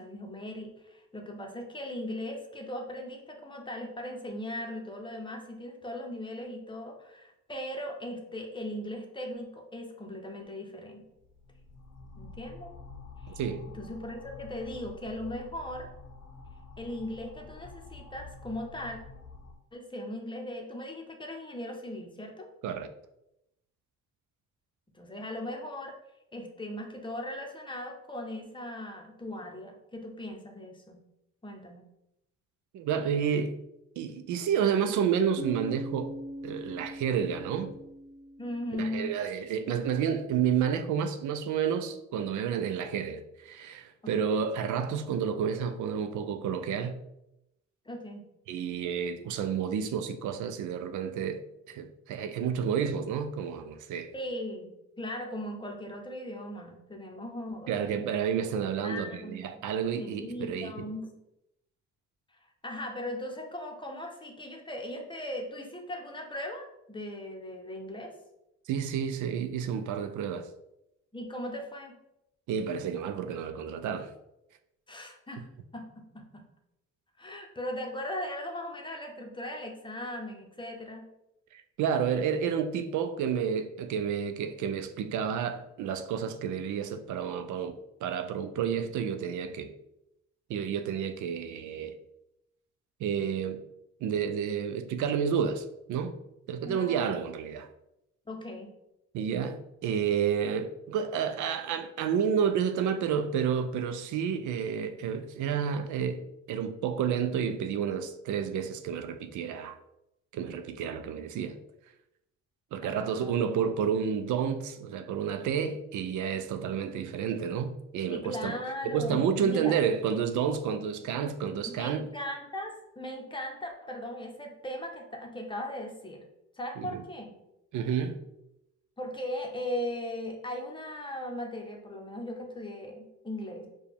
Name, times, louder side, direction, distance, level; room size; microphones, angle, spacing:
voice 1, 0.0-11.0 12.2-12.7 13.2-13.4 13.7-15.9 16.8-19.0 19.7-22.5 24.9-26.0 26.3-31.0 31.4-31.8 38.4-39.1 44.0-44.2 47.9-48.2 54.1-54.7 55.0-58.1 58.8-59.6 60.0-61.1 62.6-68.1 71.1-71.9 74.9-75.5 75.7-76.5 77.2-81.1 96.6-97.0 98.3-98.7 112.8-113.6 118.1-119.8 121.6-126.3 126.6-127.3 129.0-133.7, left 1 dB, 15° left, 0.8 m, -38 dB
sound 1, 11.2-19.5, left 3 dB, 65° left, 0.7 m, -48 dB
voice 2, 32.7-33.6 34.0-36.2 36.4-37.8 38.8-47.0 48.5-51.4 51.7-54.1 57.7-60.7 68.7-70.5 72.5-74.1 75.4-75.5 81.5-87.7 88.0-89.7 90.5-91.9 93.0-93.6 94.0-96.2 96.5-97.7 99.1-109.8 110.3-111.6 112.7-118.6 118.8-122.0 126.8-127.0 127.7-128.2, right 7 dB, 75° right, 0.5 m, -30 dB
Bass guitar, 35.4-39.2, equal, 15° right, 0.5 m, -41 dB
4.7 x 2.3 x 3.4 m
cardioid pair, 90°, 30 cm